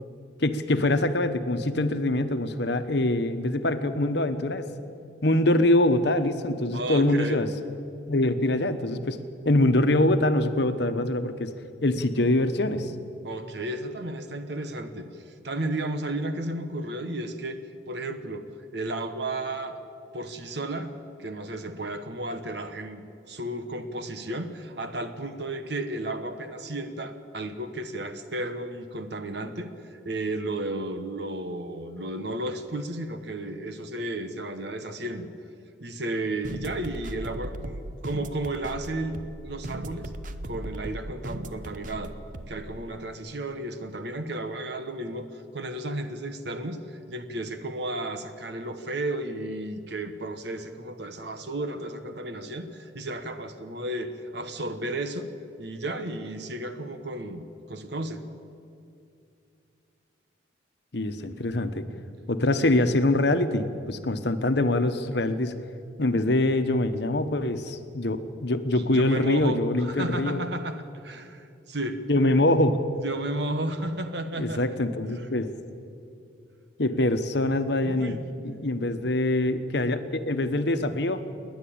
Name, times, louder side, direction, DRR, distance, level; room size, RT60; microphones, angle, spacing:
voice 1, 0.4-4.7 5.2-7.5 8.1-11.5 11.8-12.9 60.9-61.8 62.3-65.5 66.0-70.4 72.1-72.8 74.4-75.5 76.8-78.1 78.4-81.2, left 1 dB, 60° left, 9 dB, 1.1 m, -24 dB
voice 2, 6.7-7.4 13.2-17.6 17.9-18.4 18.7-19.8 20.1-20.9 21.2-35.3 35.8-40.1 40.4-42.1 42.5-55.3 55.6-58.2 68.7-72.0 73.0-74.8 75.2-75.3 77.8-78.2, right 1 dB, 60° right, 8 dB, 1.2 m, -33 dB
sound 1, 36.4-42.8, right 1 dB, 40° right, 0.9 m, -37 dB
29.0 x 10.5 x 8.8 m, 2.5 s
head